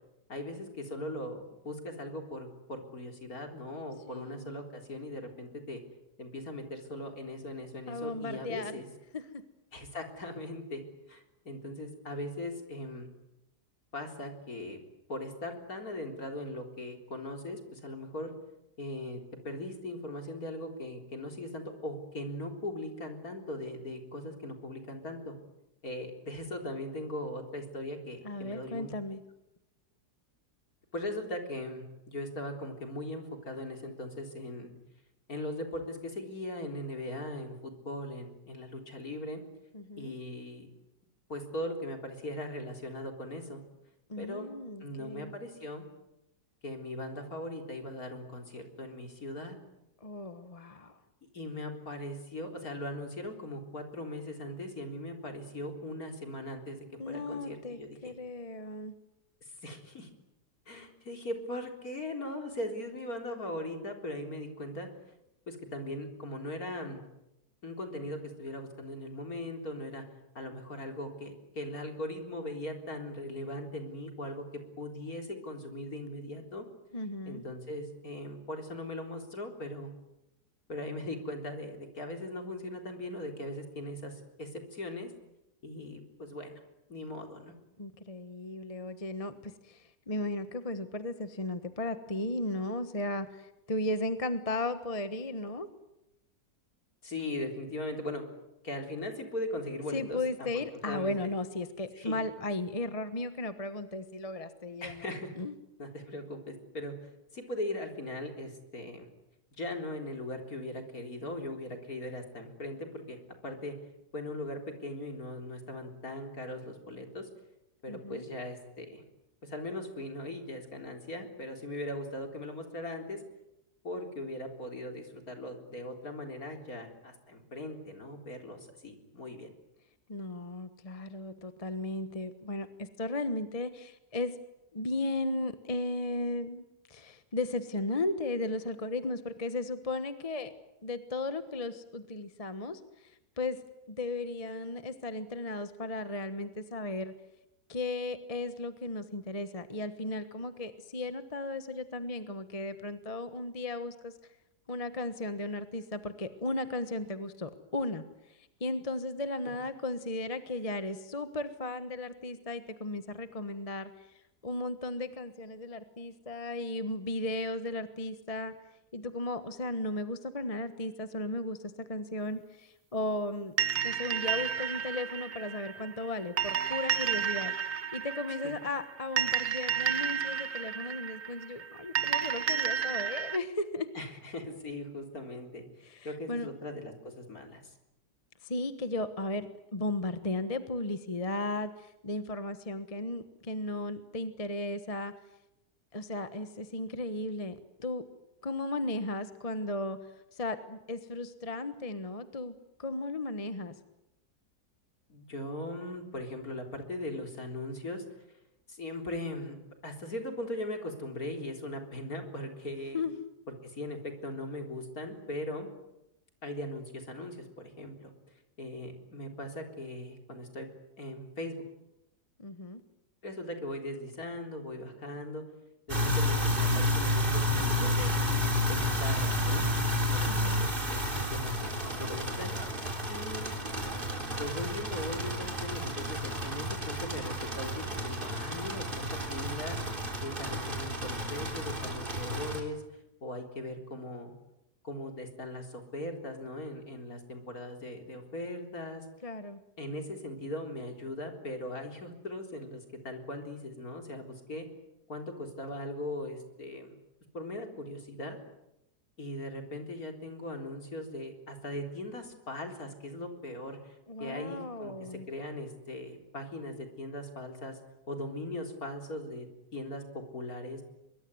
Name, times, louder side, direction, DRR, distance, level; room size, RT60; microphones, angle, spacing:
voice 1, 0.3-5.8 6.2-8.9 9.7-10.8 11.1-13.1 13.9-14.8 15.1-18.3 18.8-25.3 25.8-28.9 30.9-34.7 35.3-39.4 40.0-40.7 41.3-43.6 44.2-44.5 44.8-45.8 46.6-49.6 51.3-56.8 57.1-58.0 59.4-60.1 60.7-64.9 65.5-67.0 67.6-70.0 70.3-74.5 74.8-76.7 77.3-79.9 80.7-85.1 85.6-86.5 86.9-87.5 97.0-98.3 98.6-101.3 101.9-102.2 104.8-105.3 105.8-109.1 109.6-113.2 113.4-113.8 114.1-117.3 117.8-119.0 119.4-123.2 123.8-129.5 178.4-178.5 183.9-187.7 205.1-208.0 208.7-209.6 209.8-213.0 213.5-215.7 216.4-218.1 218.6-220.7 221.0-221.6 223.2-225.5 225.9-228.1 228.6-229.7 230.1-232.5 233.1-233.5 234.2-239.8 240.2-242.8 243.2-244.3 244.8-249.1 249.8-254.7 255.1-257.0 257.3-258.4 259.2-267.8 268.1-269.5 269.7-270.8, left 1 dB, 60° left, 4 dB, 4.3 m, -39 dB
voice 2, 4.1-4.5 7.9-8.8 28.2-29.2 39.7-40.1 44.1-45.3 50.0-51.0 57.0-58.9 76.9-77.4 87.8-95.7 99.9-105.0 105.3-105.5 117.9-118.3 130.1-134.3 134.7-140.5 140.8-142.8 143.4-143.6 143.9-147.1 147.7-154.1 154.7-158.0 158.6-163.9 164.4-168.5 168.9-171.6 171.9-173.5 173.8-177.5 177.9-183.9 185.9-186.5 188.4-195.1 195.9-198.0 198.4-200.0 200.3-202.5 202.8-203.7 212.9-213.1 222.4-222.8 230.3-230.7 249.2-249.6 264.1-265.3, left 2 dB, 25° left, 10 dB, 1.2 m, -35 dB
sound 1, 173.6-183.4, right 8 dB, 55° right, 1.6 m, -32 dB
sound 2, 225.9-242.6, left 1 dB, 30° right, 4.2 m, -31 dB
24.0 x 23.0 x 9.6 m, 0.88 s
omnidirectional pair, 1.8 m